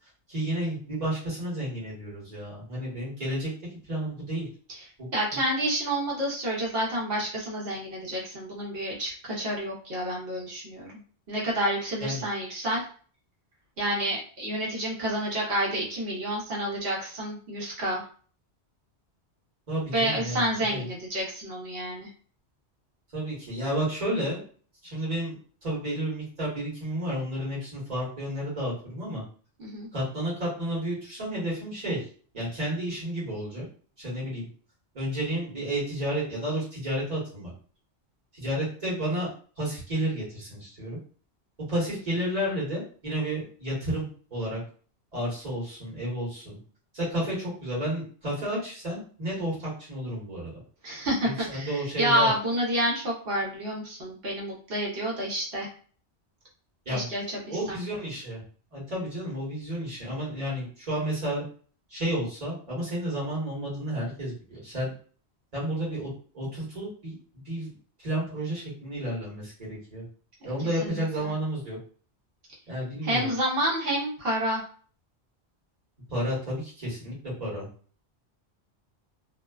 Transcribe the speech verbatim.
Ki yine bir başkasını zengin ediyoruz ya. Hani benim gelecekteki planım bu değil. Bu, Ya bu kendi işin olmadığı sürece zaten başkasına zengin edeceksin. Bunun bir çık kaçarı yok ya, ben böyle düşünüyorum. Ne kadar yani yükselirsen yüksel. Yani yöneticin kazanacak ayda iki milyon, sen alacaksın yüz K. tabii Ve canım ya sen bir zengin de edeceksin onu yani. tabii ki. Ya bak şöyle, şimdi benim tabii belli bir miktar birikimim var. Onların hepsini farklı yönlere dağıtıyorum ama Hı hı. katlana katlana büyütürsem hedefim şey, yani kendi işim gibi olacak. İşte ne bileyim, önceliğim bir e-ticaret ya daha doğrusu ticarete atılmak. Ticarette bana pasif gelir getirsin istiyorum. Bu pasif gelirlerle de yine bir yatırım olarak arsa olsun, ev olsun. Mesela kafe çok güzel. Ben kafe aç, sen net ortakçın olurum bu arada. Çünkü sende o şey var. Ya bunu diyen çok var, biliyor musun? Beni mutlu ediyor da işte. Ya Keşke o açabilsem. vizyon işi. Ay, tabii canım o vizyon işi. Ama yani şu an mesela şey olsa, ama senin de zamanın olmadığını herkes biliyor. Sen sen burada bir ot- oturtulup bir, bir plan proje şeklinde ilerlenmesi gerekiyor. E, Ya onu da yapacak kesinlikle. zamanımız yok. Yani Hem bilmiyorum. zaman hem para. Para tabii ki, kesinlikle para.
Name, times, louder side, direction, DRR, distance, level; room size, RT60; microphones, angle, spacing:
voice 1, 0.3-3.5 3.9-4.5 5.0-5.1 12.0-12.2 19.7-20.9 23.1-24.4 24.8-25.3 25.6-29.2 29.9-32.1 32.3-33.6 34.0-34.5 34.9-37.5 38.3-39.3 39.6-41.0 41.7-44.6 45.1-46.6 46.9-50.6 51.2-52.3 56.8-57.1 57.5-58.4 58.7-61.4 61.9-64.9 65.5-66.1 66.3-67.2 67.4-67.7 68.0-70.0 70.4-71.8 72.7-73.3 76.1-77.7, right 1 dB, 35° right, -6 dB, 1.2 m, -31 dB
voice 2, 5.1-10.9 11.3-12.8 13.8-18.0 19.9-22.1 29.6-29.9 50.8-55.7 56.9-57.8 70.8-71.3 73.0-74.7, right 1 dB, 60° right, -3 dB, 1.0 m, -29 dB
2.5 x 2.2 x 2.3 m, 0.43 s
omnidirectional pair, 1.1 m